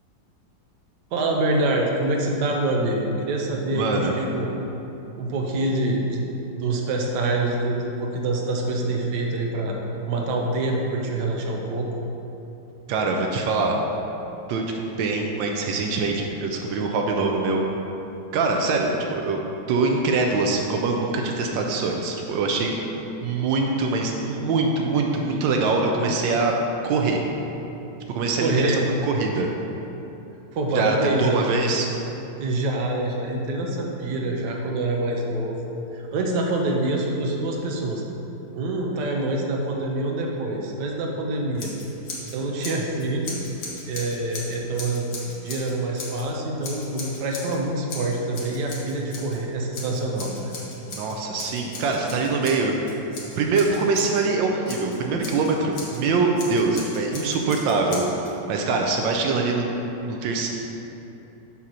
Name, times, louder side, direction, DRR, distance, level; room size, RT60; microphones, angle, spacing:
voice 1, 1.1-3.9 4.1-4.5 5.2-6.3 6.6-9.8 10.1-11.9 28.4-28.8 30.5-31.5 32.4-35.6 35.9-38.0 38.5-41.7 42.3-43.3 43.8-50.5, right 2 dB, 70° right, 0 dB, 1.3 m, -25 dB
voice 2, 3.7-4.1 12.9-13.8 14.5-17.6 18.3-19.4 19.7-22.7 23.2-26.5 26.8-27.2 28.1-28.8 29.0-29.5 30.7-31.9 50.8-52.7 53.4-58.0 58.5-59.6 60.0-60.5, right 3 dB, 90° right, 1 dB, 1.3 m, -23 dB
Scissors, 41.5-42.3 42.6-46.2 46.6-47.6 47.9-49.4 49.7-54.2 54.7-56.0 56.4-58.3, left 3 dB, 70° left, 1.8 m, -38 dB
7.6 x 2.9 x 6.1 m, 3.0 s
omnidirectional pair, 2.0 m